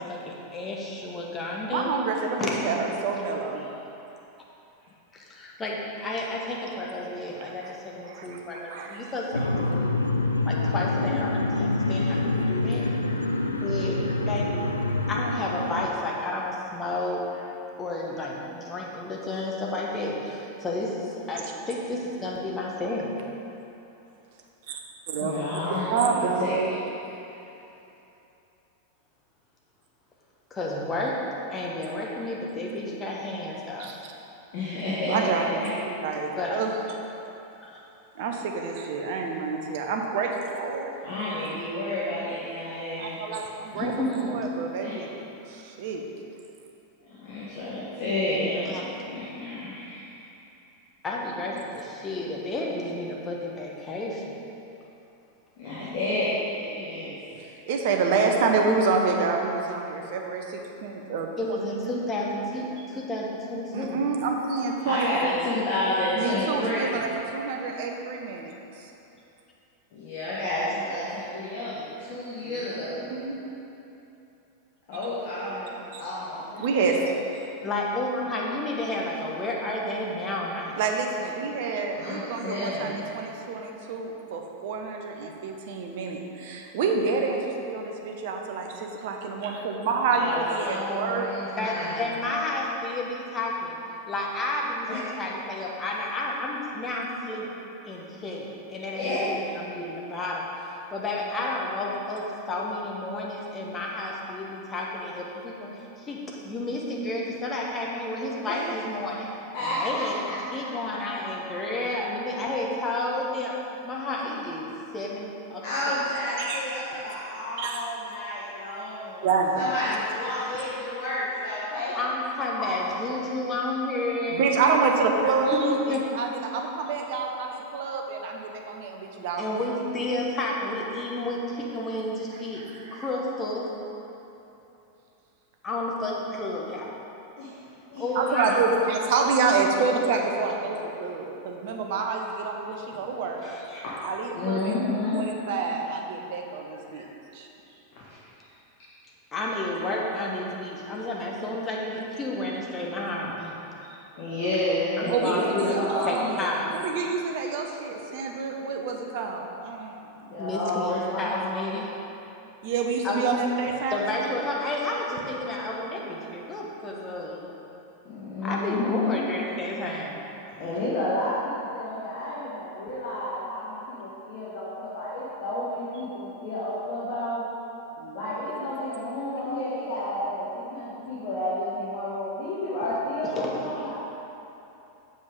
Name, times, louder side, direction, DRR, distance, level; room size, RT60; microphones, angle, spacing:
voice 1, 0.0-1.9 2.4-2.6 5.1-9.9 10.4-12.9 13.3-14.8 15.1-17.2 17.8-23.1 30.5-31.2 31.5-33.9 36.4-36.7 37.7-37.8 43.7-44.5 48.6-48.8 51.0-54.4 61.4-64.0 77.6-80.8 91.6-93.8 94.1-97.5 97.8-109.3 109.6-110.2 110.5-113.5 113.8-116.0 121.9-124.5 125.2-126.0 129.4-133.6 135.6-137.0 138.0-138.9 143.4-143.8 149.3-153.5 155.1-155.8 156.0-156.8 160.4-162.0 163.0-163.3 163.9-167.5 168.4-170.2 183.4-183.5, left 2 dB, 20° left, -3 dB, 1.3 m, -31 dB
voice 2, 1.7-3.6 7.4-7.7 8.0-8.4 8.7-9.0 24.7-24.8 25.1-25.5 25.9-26.7 33.8-34.0 35.0-36.8 38.2-40.9 43.0-43.9 44.3-45.2 45.5-46.1 57.4-61.7 63.7-65.1 66.1-68.5 72.4-73.4 75.9-76.0 76.6-77.0 80.8-91.3 116.4-116.6 117.6-117.8 119.2-119.7 124.3-129.5 132.5-133.1 138.1-143.4 144.0-147.5 155.1-156.3 156.7-160.0 162.6-164.3 178.0-178.7, right 4 dB, 50° right, 2 dB, 0.8 m, -28 dB
sound 1, 9.3-15.9, left 2 dB, 80° left, 0.4 m, -26 dB
voice 3, 25.2-26.8 27.3-27.4 34.5-35.7 41.0-43.2 44.8-44.9 47.1-50.1 55.6-57.2 64.8-67.0 67.6-67.7 69.9-73.1 74.9-77.1 81.9-83.1 90.1-92.1 94.9-95.0 98.9-99.2 108.5-108.6 109.5-110.0 114.1-114.4 115.6-119.3 119.6-121.9 122.6-122.7 137.4-137.5 137.9-138.0 143.7-143.9 144.3-145.2 146.9-147.0 147.9-148.2 154.2-156.5 160.2-161.8 168.0-169.2 170.6-177.4 178.1-183.9, left 1 dB, 50° left, -8 dB, 1.5 m, -30 dB
7.2 x 5.4 x 5.2 m, 2.9 s
figure-of-eight pair, 90°, 0 cm